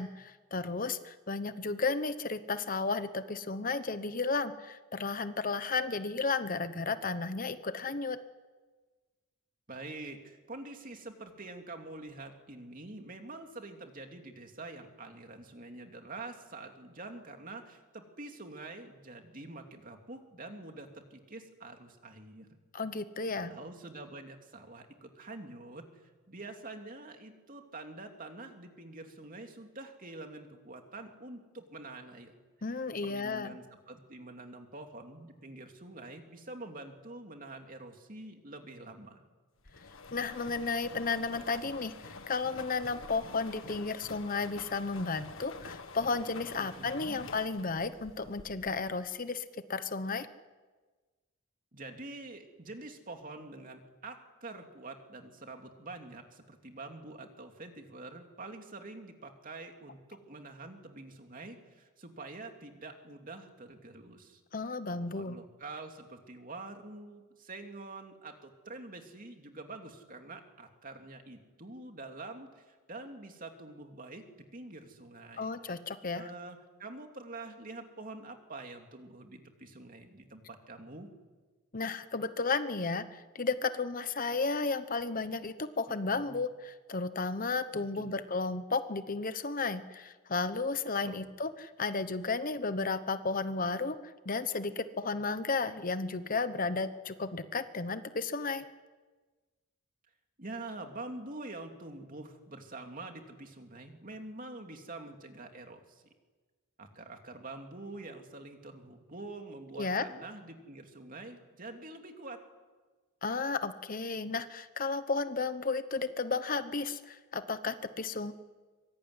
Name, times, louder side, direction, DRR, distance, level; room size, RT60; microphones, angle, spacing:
voice 1, 0.0-8.2 22.7-23.5 32.6-33.6 40.1-49.4 49.7-50.3 64.5-65.4 75.4-76.2 81.7-98.7 109.8-110.1 113.2-118.3, left 4 dB, 40° left, 11 dB, 1.0 m, -33 dB
voice 2, 9.7-22.5 23.3-32.3 33.0-39.2 46.6-47.2 51.7-64.4 65.0-75.5 76.1-81.1 86.2-86.4 87.7-88.2 91.0-91.3 100.4-106.0 106.8-112.4, right 2 dB, 40° right, 4 dB, 2.8 m, -46 dB
sound 1, 39.6-49.0, left 3 dB, 65° left, 1.8 m, -48 dB
25.0 x 24.0 x 9.7 m, 1.3 s
head